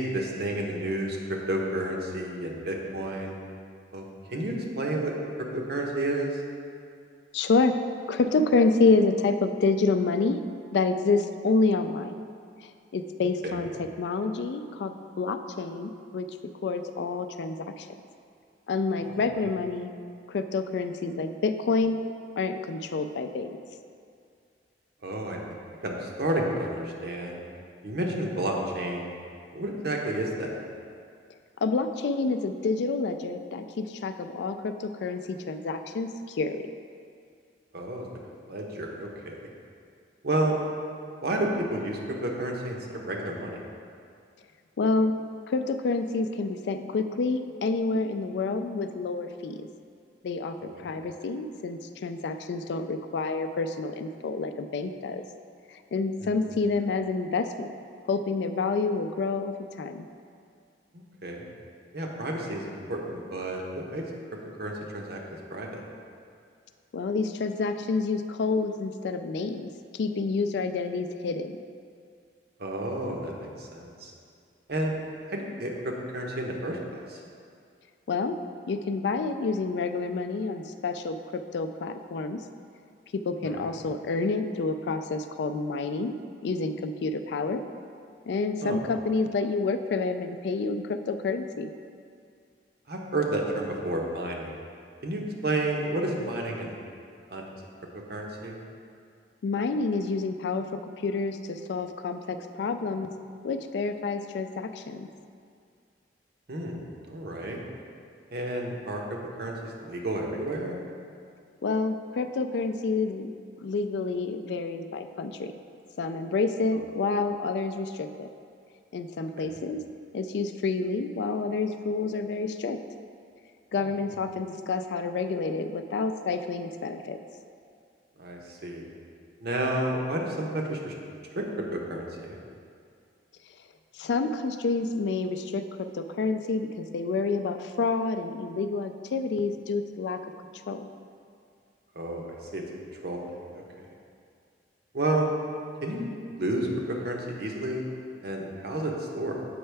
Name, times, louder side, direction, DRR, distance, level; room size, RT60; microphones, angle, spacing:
voice 1, 0.0-3.3 3.9-5.1 5.5-6.4 13.4-13.7 19.0-19.5 25.0-25.4 25.8-27.4 27.8-29.1 29.5-30.6 37.7-38.1 38.4-39.5 40.2-40.5 41.2-43.6 50.6-50.9 56.2-56.5 60.9-61.5 61.9-64.0 64.6-65.2 65.5-65.8 72.6-74.1 74.7-74.9 75.2-77.2 83.3-83.6 88.6-88.8 92.9-94.6 95.0-96.7 97.3-97.4 98.1-98.6 106.5-107.6 108.3-110.8 116.7-116.8 119.4-119.6 128.2-128.9 129.4-130.9 131.3-131.4 131.7-132.4 141.9-142.6 142.9-143.2 143.5-143.9 144.9-145.3 145.8-147.8 148.2-149.4, right 1 dB, 65° right, 0 dB, 0.9 m, -31 dB
voice 2, 7.3-7.8 8.1-10.4 10.7-12.1 12.9-16.3 16.6-17.9 18.7-19.9 20.3-22.0 22.4-23.6 31.6-36.6 44.8-45.1 45.5-49.7 50.2-55.3 55.9-57.7 58.1-60.1 66.9-71.5 78.1-78.4 78.7-82.4 83.1-86.1 86.4-87.6 88.3-91.7 99.4-103.1 103.4-105.1 111.6-113.3 113.6-115.5 116.0-118.3 118.9-119.8 120.1-122.8 123.7-127.2 134.0-140.2 140.7-140.9, left 3 dB, 70° left, 9 dB, 0.4 m, -28 dB
7.8 x 5.5 x 3.4 m, 2.3 s
head